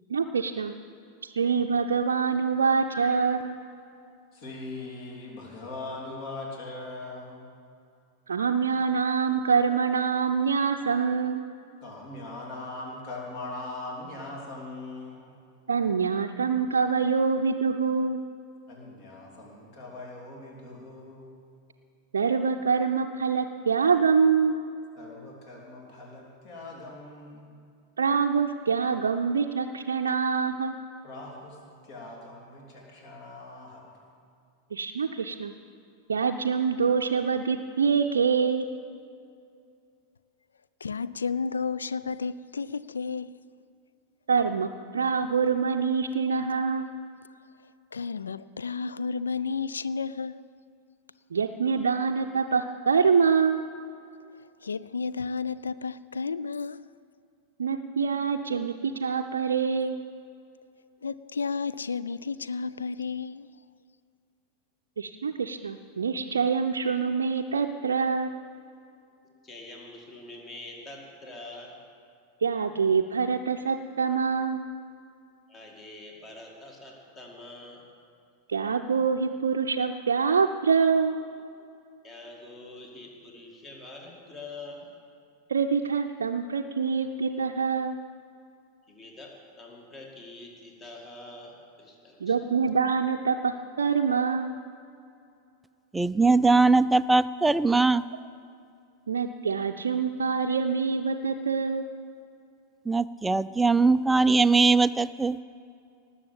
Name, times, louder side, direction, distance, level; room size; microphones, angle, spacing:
voice 1, 0.1-0.7 1.2-3.6 8.3-11.4 15.7-18.2 22.1-24.6 28.0-30.7 34.7-35.5 36.1-38.7 44.3-46.9 51.3-53.6 57.6-60.0 65.0-68.4 72.4-74.6 78.5-81.1 85.5-88.0 92.2-94.6 99.1-101.9, right 5 dB, 70° right, 0.5 m, -25 dB
voice 2, 4.3-7.5 11.8-15.3 18.7-21.3 25.0-27.5 31.0-31.6 31.8-33.8, left 2 dB, 40° left, 3.0 m, -41 dB
voice 3, 40.8-43.3 47.9-50.5 54.6-56.8 61.0-63.5, left 5 dB, 75° left, 0.3 m, -32 dB
voice 4, 69.4-71.8 75.5-77.8 82.0-84.9 88.9-92.4, left 2 dB, 20° left, 2.3 m, -45 dB
voice 5, 95.9-98.0 102.9-105.4, right 3 dB, 10° right, 0.3 m, -21 dB
19.0 x 7.1 x 7.4 m
figure-of-eight pair, 90°, 0 cm